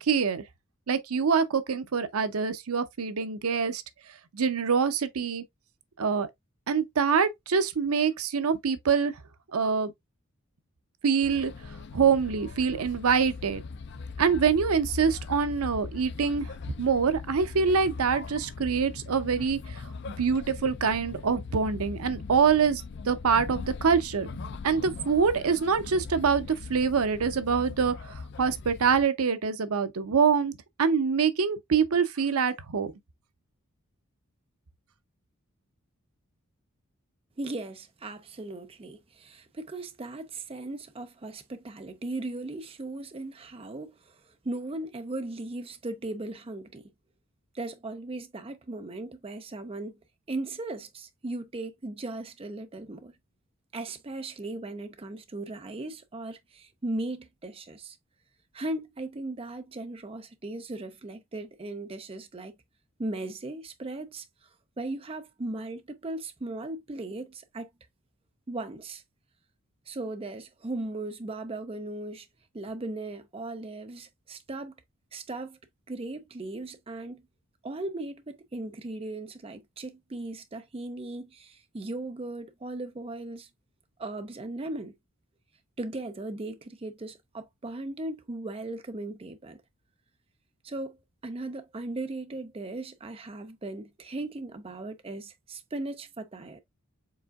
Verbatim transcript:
care. Like you are cooking for others, you are feeding guests, generosity, uh, and that just makes, you know, people uh, feel homely, feel invited. And when you insist on uh, eating more, I feel like that just creates a very beautiful kind of bonding, and all is the part of the culture. And the food is not just about the flavor, it is about the hospitality, it is about the warmth and making people feel at home. Yes, absolutely. Because that sense of hospitality really shows in how no one ever leaves the table hungry. There's always that moment where someone insists you take just a little more, especially when it comes to rice or meat dishes. And I think that generosity is reflected in dishes like meze spreads, where you have multiple small plates at once. So there's hummus, baba ganoush, labneh, olives, stuffed, stuffed grape leaves, and all made with ingredients like chickpeas, tahini, yogurt, olive oils, herbs, and lemon. Together, they create this abundant, welcoming table. So, another underrated dish I have been thinking about is spinach fatayat.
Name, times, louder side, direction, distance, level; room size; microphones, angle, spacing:
voice 1, 0.0-0.4 0.9-3.8 4.3-5.4 6.0-6.3 6.7-9.2 9.5-9.9 11.0-11.5 11.9-13.6 14.2-16.5 16.8-24.3 24.6-32.9, right 6 dB, 85° right, 0.6 m, -25 dB
sound 1, 11.2-29.1, left 4 dB, 50° left, 0.3 m, -40 dB
voice 2, 37.4-46.8 47.5-50.0 50.3-53.1 53.7-58.0 58.5-62.5 63.0-64.5 64.8-67.7 68.5-69.0 69.9-72.3 72.5-74.7 75.1-75.6 75.9-77.2 77.6-83.5 84.0-84.9 85.8-89.6 90.6-96.6, right 2 dB, 25° right, 0.5 m, -37 dB
4.8 x 3.6 x 2.4 m
head